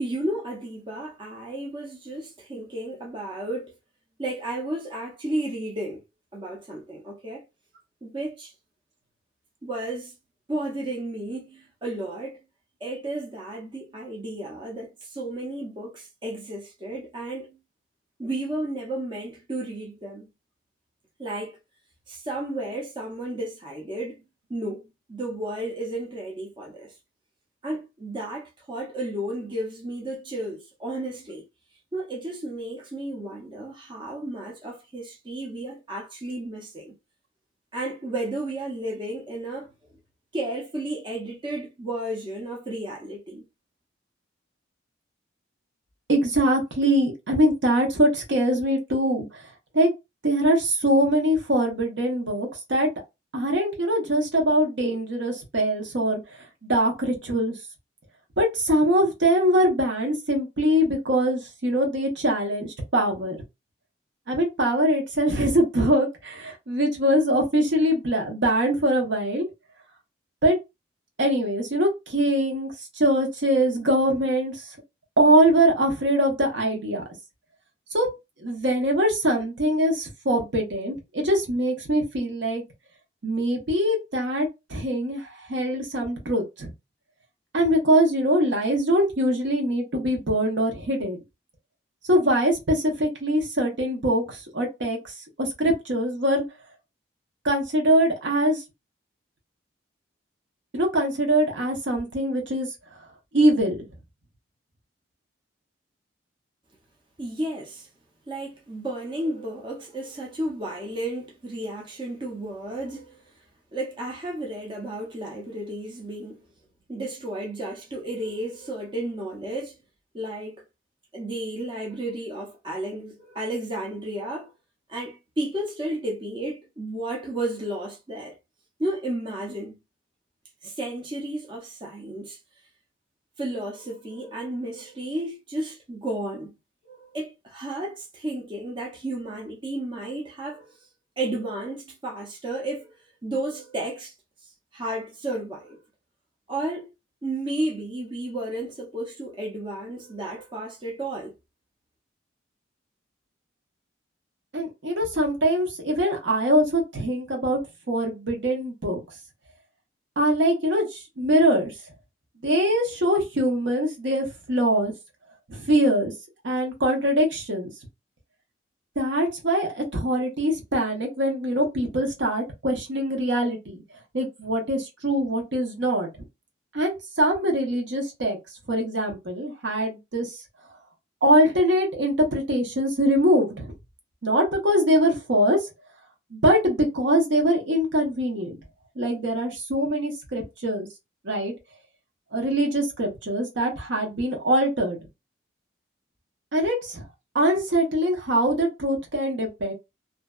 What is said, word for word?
You know, Adiba, I was just thinking about, like, I was actually reading about something, okay, which was bothering me a lot. It is that the idea that so many books existed and we were never meant to read them. Like, somewhere, someone decided, no, the world isn't ready for this. And that thought alone gives me the chills, honestly. No, it just makes me wonder how much of history we are actually missing, and whether we are living in a carefully edited version of reality. Exactly. I mean, that's what scares me too. Like, there are so many forbidden books that aren't, you know, just about dangerous spells or dark rituals. But some of them were banned simply because, you know, they challenged power. I mean, Power itself is a book which was officially bla- banned for a while. But anyways, you know, kings, churches, governments, all were afraid of the ideas. So whenever something is forbidden, it just makes me feel like maybe that thing held some truth. And because, you know, lies don't usually need to be burned or hidden. So why specifically certain books or texts or scriptures were considered as, you know, considered as something which is evil? Yes, like burning books is such a violent reaction to words. Like, I have read about libraries being destroyed just to erase certain knowledge, like the Library of Alex- Alexandria, and people still debate what was lost there. You know, imagine centuries of science, philosophy, and mystery just gone. It hurts thinking that humanity might have advanced faster if those texts had survived. Or maybe we weren't supposed to advance that fast at all. And you know, sometimes even I also think about forbidden books are like, you know, j- mirrors. They show humans their flaws, fears, and contradictions. That's why authorities panic when, you know, people start questioning reality, like what is true, what is not. And some religious texts, for example, had this alternate interpretations removed, not because they were false, but because they were inconvenient. Like there are so many scriptures, right? Uh, religious scriptures that had been altered. And it's unsettling how the truth can depend.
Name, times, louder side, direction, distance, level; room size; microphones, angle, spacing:
voice 1, 0.0-3.7 4.2-6.0 6.3-7.4 8.0-8.5 9.6-10.1 10.5-12.4 12.8-17.6 18.2-20.3 21.2-21.6 22.1-24.2 24.5-27.0 27.6-31.5 31.9-37.0 37.7-39.7 40.3-43.4 107.2-107.9 108.3-113.2 113.7-116.4 116.9-119.8 120.1-120.6 121.1-124.5 124.9-128.4 128.8-129.8 130.6-132.4 133.4-136.5 136.9-140.7 141.2-142.9 143.2-144.1 144.4-145.8 146.5-146.9 147.2-151.3, right 1 dB, 25° right, 0.5 m, -33 dB
voice 2, 46.1-49.4 49.7-49.9 50.2-52.9 53.3-57.5 58.4-63.4 64.3-69.5 70.4-70.6 71.2-74.8 75.2-77.0 77.9-78.1 78.4-82.6 83.2-86.7 87.5-91.2 92.1-95.0 95.4-96.4 97.4-98.6 100.7-102.7 103.3-103.9 154.5-157.6 157.9-159.0 160.2-161.7 162.4-164.9 165.5-166.1 166.4-167.7 169.0-173.8 174.1-176.1 176.7-178.4 178.7-180.4 181.2-183.7 184.2-185.7 186.3-188.6 189.0-190.9 191.2-191.5 192.3-195.0 196.5-197.1 197.3-199.7, right 1 dB, 70° right, 0.8 m, -23 dB
2.6 x 2.2 x 2.2 m
head